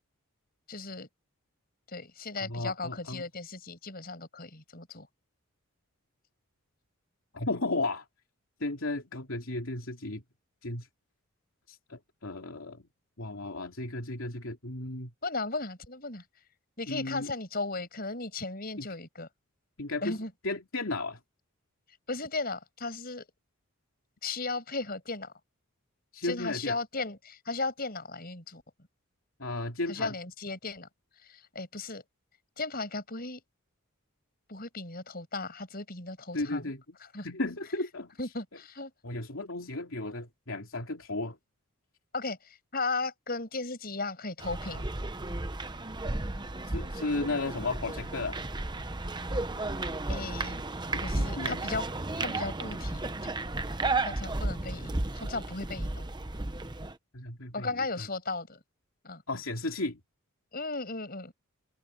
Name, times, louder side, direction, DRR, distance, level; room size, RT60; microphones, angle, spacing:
voice 1, 0.7-1.1 1.9-5.1 15.2-16.2 16.8-19.3 20.0-20.3 22.1-23.3 24.2-25.3 26.2-28.6 29.9-30.9 31.2-32.0 32.6-33.4 34.5-36.7 37.1-37.3 38.2-38.9 42.1-44.9 50.1-50.6 51.0-51.9 52.2-53.3 54.0-56.1 57.5-58.6 59.0-59.2 60.5-61.3, left 3 dB, 45° left, 6.1 m, -36 dB
voice 2, 2.4-3.2 7.3-8.0 8.6-10.2 10.6-10.9 11.7-12.9 13.2-15.1 16.9-17.3 18.8-18.9 19.8-21.2 26.1-26.8 29.4-30.1 36.3-37.0 37.2-38.1 39.0-41.4 46.6-48.4 50.9-51.6 57.1-58.0 59.3-60.0, left 2 dB, 65° left, 3.1 m, -34 dB
sound 1, 44.4-56.9, right 2 dB, 20° right, 0.9 m, -33 dB
open air
head